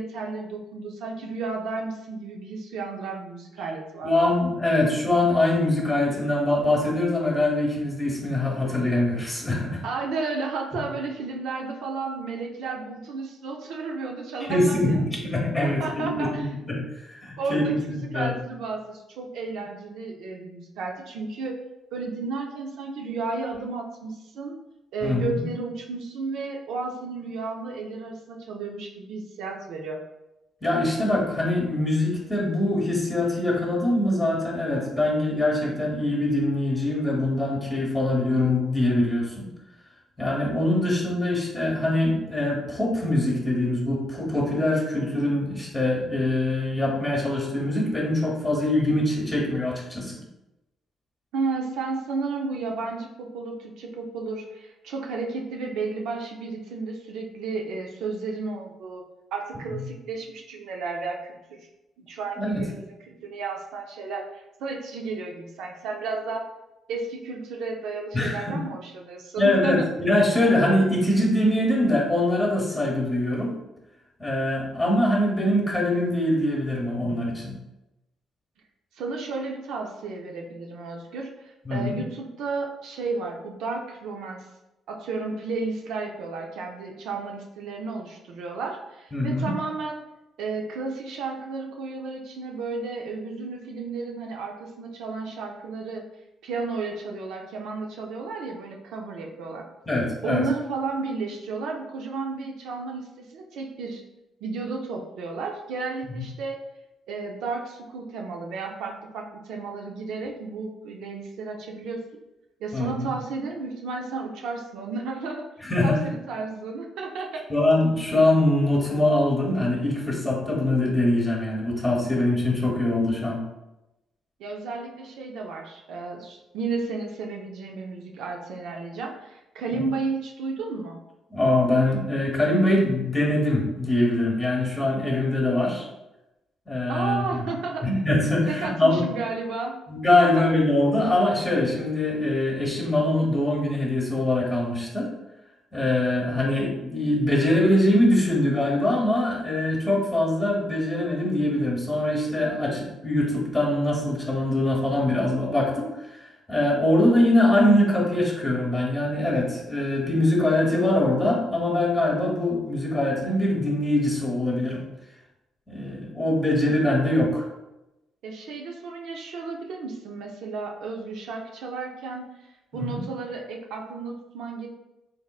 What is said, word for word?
telleri dokunduğu, sanki rüyadaymışsın gibi bir his uyandıran bir müzik aleti var. Şu an, evet, şu an aynı müzik aletinden ba bahsediyoruz ama galiba ikimiz de ismini ha hatırlayamıyoruz. Aynen öyle. Hatta böyle filmlerde falan melekler bulutun üstüne oturur ve onu çalarlar ya. Kesinlikle. Evet, kesinlikle. Oradaki müzik Kesinlikle. aletini bahsediyorsun. Çok eğlenceli, eee, bir müzik aleti. Çünkü böyle dinlerken sanki rüyaya adım atmışsın, Hı eee, hı. göklere uçmuşsun ve o an senin rüyanı eller arasında çalıyormuş gibi bir hissiyat veriyor. Ya, işte bak, hani, müzikte bu hissiyatı yakaladın mı zaten evet, ben ge gerçekten iyi bir dinleyiciyim ve bundan keyif alabiliyorum diyebiliyorsun. Yani onun dışında, işte, hani, eee, pop müzik dediğimiz bu po popüler kültürün, işte, eee, yapmaya çalıştığı müzik benim çok fazla ilgimi ç çekmiyor açıkçası. Ha, sen sanırım bu yabancı pop olur, Türkçe pop olur, çok hareketli ve belli başlı bir ritimde sürekli, eee, sözlerin olduğu, artık klasikleşmiş cümleler veya kültür, şu anki Evet. günümüzün kültürünü yansıtan şeyler sana itici geliyor gibi sanki. Sen biraz daha eski kültüre dayalı şeylerden mi hoşlanıyorsun? Evet, evet. Ya, şöyle, hani, itici demeyelim de onlara da saygı duyuyorum. Eee, ama, hani, benim kalemim değil diyebilirim onlar için. Sana şöyle bir tavsiye verebilirim Özgür. Hı Eee, hı. YouTube'da şey var, bu dark romance, atıyorum playlist'ler yapıyorlar. Kendi çalma listelerini oluşturuyorlar Hı ve hı. tamamen, eee, klasik şarkıları koyuyorlar içine. Böyle, eee, hüzünlü filmlerin, hani, arkasında çalan şarkıları piyanoyla çalıyorlar, kemanla çalıyorlar ya, böyle cover yapıyorlar. Evet, evet. Onları falan birleştiriyorlar. Bu kocaman bir çalma listesini tek bir videoda topluyorlar. Genellikle, işte, eee, dark school temalı veya farklı farklı temaları girerek bu playlist'leri açabiliyorsun. Ya, Hı sana hı. tavsiye ederim, büyük ihtimalle sen uçarsın onlarla. Tam senin tarzın. Şu an şu an notumu aldım. Hani, ilk fırsatta bunu de deneyeceğim yani. Bu tavsiye benim için çok iyi oldu şu an. Ya, özellikle şey de var, eee, ş yine senin sevebileceğin bir müzik aletine ilerleyeceğim. Kalimba'yı hiç duydun mu? A, ben, eee, kalimbayı denedim diyebilirim. Yani şu an evimde de var. Eee, A! evet Tek atmışım ama galiba. galiba öyle oldu ama şöyle, şimdi, eee, eşim bana onu doğum günü hediyesi olarak almıştı. Eee, hani, iii, becerebileceğimi düşündü galiba ama, eee, çok fazla beceremedim diyebilirim. Sonra, işte, açıp YouTube'dan nasıl çalındığına falan biraz ba baktım. Eee, orada da yine aynı kapıya çıkıyorum ben. Yani evet, eee, bir müzik aleti var orada ama ben galiba bu müzik aletinin bir dinleyicisi olabilirim. Eee, o beceri bende yok. Ya, şeyde sorun yaşıyor olabilir misin? Mesela Özgür, şarkı çalarken Hı bu hı. notaları ek aklında tutman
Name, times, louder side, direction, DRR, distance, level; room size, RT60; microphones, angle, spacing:
voice 1, 0.0-4.1 9.8-15.0 15.6-16.5 17.4-21.6 21.9-24.6 24.9-30.0 51.3-59.0 59.3-61.6 62.0-66.5 66.9-69.9 78.9-81.3 81.7-84.5 84.9-90.1 90.4-96.0 96.4-99.7 100.2-104.0 104.4-106.6 107.1-112.0 112.6-115.4 115.8-117.4 124.4-131.0 136.9-137.9 138.5-139.8 140.2-140.4 168.2-172.3 172.7-174.7, right 4 dB, 85° right, 1 dB, 0.5 m, -33 dB
voice 2, 4.0-9.8 14.4-17.6 17.9-18.3 25.0-25.4 30.6-39.5 40.2-50.2 59.7-59.8 62.4-62.6 68.1-68.6 69.4-73.5 74.2-77.5 81.7-82.0 89.1-89.5 99.9-100.4 106.2-106.3 112.7-113.1 115.6-116.0 117.5-123.4 129.7-129.8 131.3-135.9 136.7-137.4 137.8-139.0 139.9-145.1 145.7-164.9 165.7-167.5 172.7-173.0, left 1 dB, 15° left, -1 dB, 1.0 m, -23 dB
3.5 x 3.4 x 2.3 m, 0.94 s
cardioid pair, 90°, 0 cm